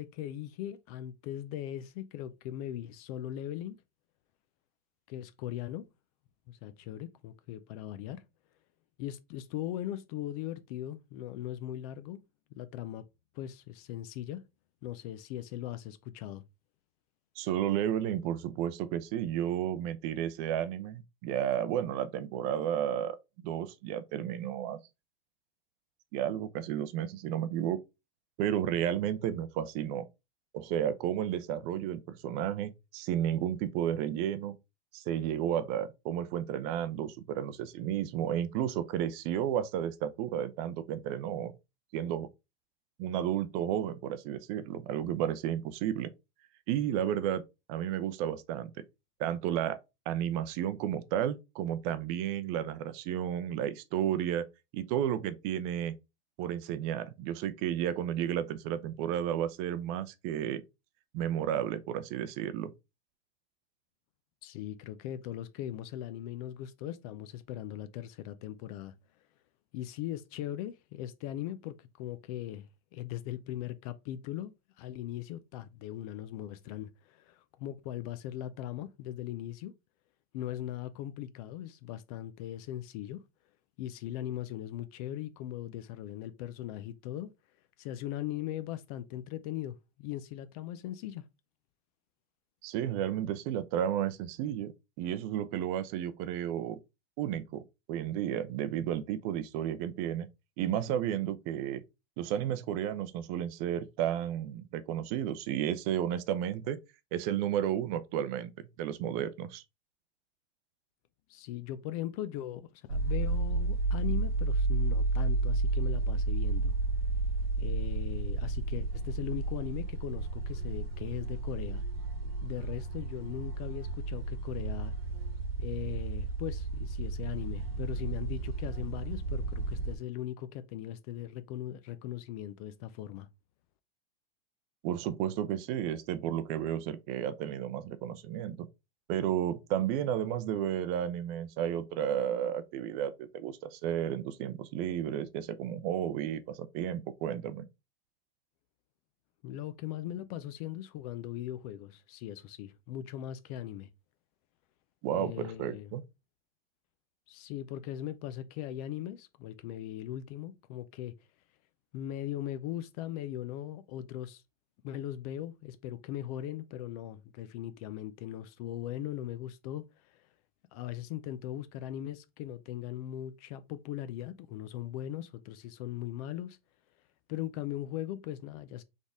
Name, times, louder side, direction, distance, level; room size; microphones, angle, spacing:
voice 1, 0.0-3.8 5.1-5.8 6.5-8.2 9.0-12.2 12.5-13.0 13.3-14.4 14.8-16.4 64.4-68.9 69.7-79.7 80.3-83.2 83.8-87.3 87.8-91.3 111.3-116.7 117.6-121.8 122.4-124.9 125.6-133.3 149.4-153.9 155.1-155.9 157.3-161.1 161.9-164.4 164.8-170.3 170.7-176.6 177.3-178.8, left 12 dB, 40° left, 0.5 m, -39 dB
voice 2, 17.4-24.8 26.1-27.8 28.4-30.0 30.5-34.6 34.9-41.5 41.9-42.3 43.0-46.1 46.7-47.4 47.7-48.7 49.2-49.8 50.1-54.4 54.7-56.0 56.4-60.6 61.1-62.7 92.6-94.7 95.0-96.8 97.2-97.6 97.9-100.3 100.6-101.8 102.2-106.8 107.1-109.6 134.8-138.7 139.1-147.6 155.0-156.0, right 10 dB, 40° right, 0.6 m, -32 dB
sound 1, 112.9-130.0, right 3 dB, 80° right, 1.1 m, -32 dB
4.0 x 3.6 x 3.5 m
hypercardioid pair, 130°, 30 cm